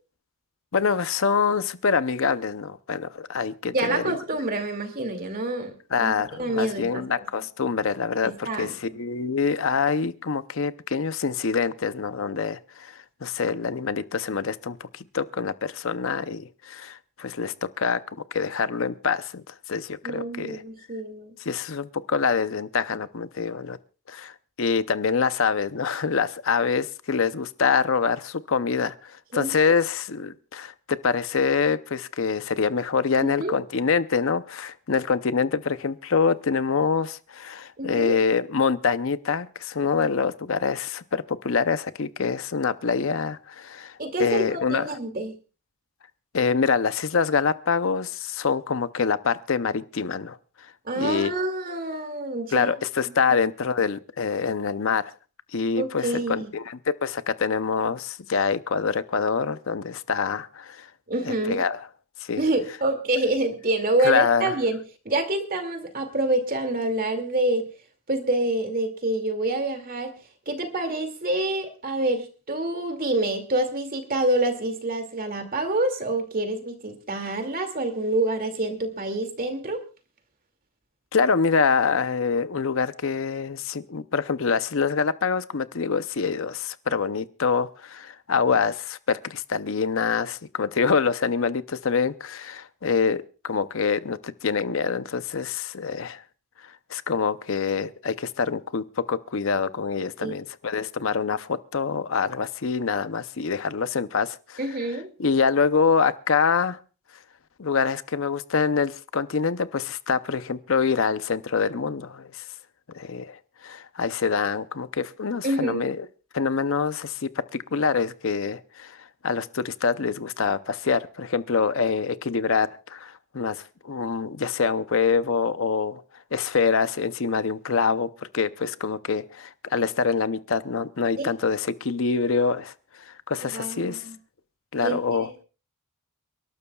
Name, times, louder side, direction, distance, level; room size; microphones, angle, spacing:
voice 1, 0.7-4.2 5.9-18.0 18.3-20.6 21.4-23.8 24.1-24.3 24.6-45.0 46.3-50.4 50.9-51.4 52.5-55.1 55.5-60.9 61.2-61.8 62.2-62.4 64.0-64.5 81.1-96.2 96.9-104.6 105.2-106.8 107.6-112.4 112.9-116.1 116.3-119.0 119.2-126.0 126.3-128.1 128.3-132.7 133.1-134.0 134.7-135.3, left 5 dB, 65° left, 0.6 m, -25 dB
voice 2, 3.7-7.3 8.2-8.7 20.0-21.3 29.3-29.5 33.2-33.5 37.8-38.2 44.0-45.3 50.9-52.7 55.8-56.5 61.1-61.6 62.4-64.8 65.0-67.7 68.1-70.1 70.5-79.8 100.2-100.4 104.6-105.1 115.4-115.9 131.2-131.3 133.4-134.2 134.8-135.4, right 2 dB, 40° right, 2.4 m, -27 dB
30.0 x 12.5 x 2.3 m
head